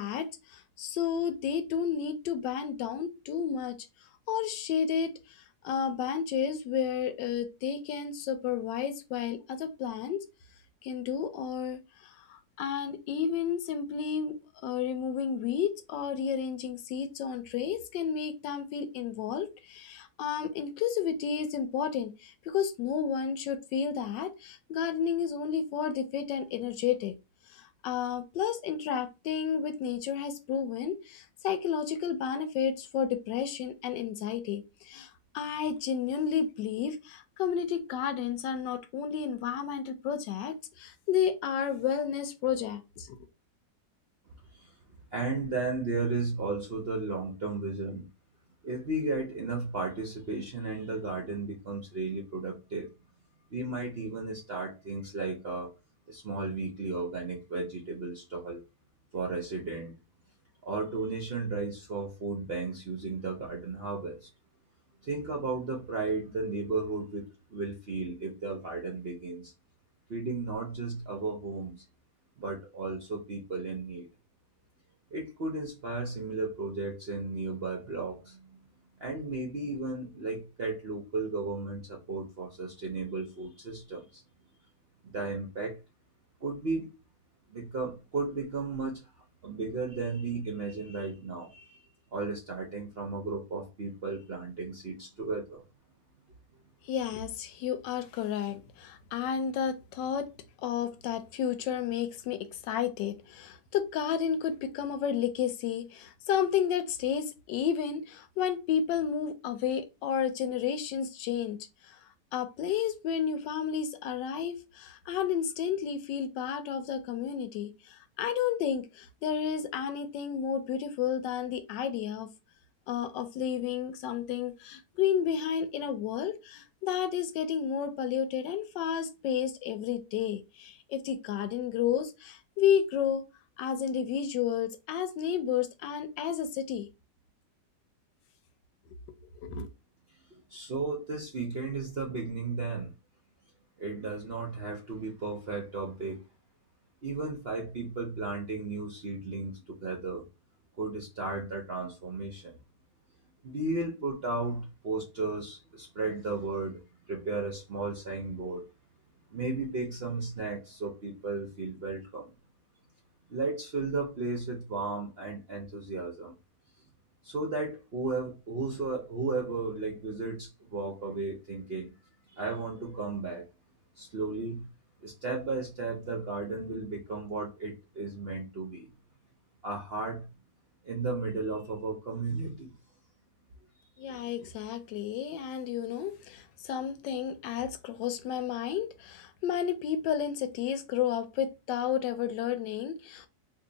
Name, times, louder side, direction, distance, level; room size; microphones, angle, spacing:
voice 1, 0.0-3.8 4.3-5.1 5.6-10.2 10.8-14.4 14.6-27.1 27.5-43.2 96.9-100.3 100.6-111.6 112.3-122.3 122.9-133.2 133.6-136.9 139.4-139.7 184.0-193.3, left 8 dB, 85° left, 1.3 m, -31 dB
voice 2, 45.1-48.1 48.6-52.9 53.5-55.7 56.1-58.6 59.1-59.9 60.6-64.3 65.0-69.5 70.1-71.8 72.4-74.1 75.1-78.6 79.0-84.2 85.0-85.8 86.4-86.9 87.5-89.1 89.4-91.8 92.1-95.6 140.5-142.9 143.8-146.2 147.0-150.2 150.8-152.6 153.4-156.8 157.1-158.6 159.3-162.3 163.3-166.3 167.2-171.9 172.3-173.5 174.0-174.7 175.0-178.9 179.6-180.3 180.8-182.8 184.1-184.2, right 3 dB, 60° right, 0.6 m, -34 dB
2.8 x 2.7 x 3.8 m
omnidirectional pair, 1.9 m